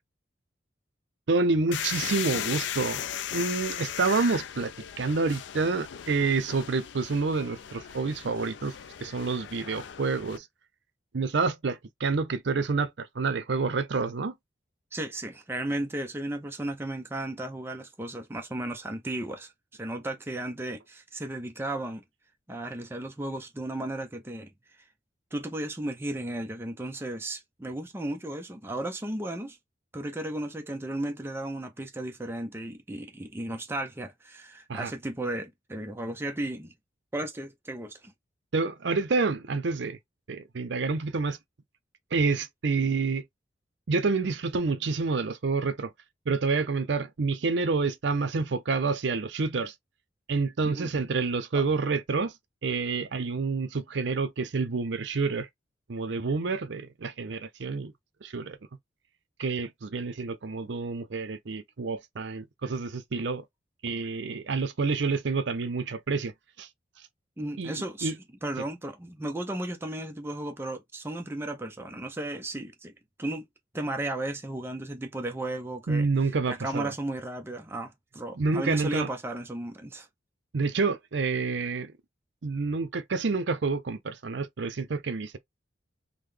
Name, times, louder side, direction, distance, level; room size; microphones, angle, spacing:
voice 1, 1.3-3.0 3.3-4.7 5.0-8.7 9.0-10.5 11.1-14.3 34.7-34.9 38.5-40.0 40.3-41.4 42.1-43.2 43.9-45.9 46.3-49.7 50.3-52.3 52.6-55.5 55.9-57.9 58.2-58.6 59.4-63.4 63.8-66.3 66.6-66.7 67.6-68.1 75.9-76.9 78.4-79.1 80.5-81.9 82.4-85.4, right 4 dB, 65° right, 0.5 m, -28 dB
sound 1, 1.7-10.4, left 9 dB, 65° left, 0.4 m, -37 dB
voice 2, 14.9-22.0 22.5-24.5 25.3-29.6 29.9-36.7 37.1-38.1 50.6-50.9 51.5-51.7 67.4-68.1 68.4-72.9 73.2-73.4 73.7-76.1 76.5-80.1, right 1 dB, 10° right, 0.4 m, -34 dB
3.7 x 2.1 x 3.2 m
head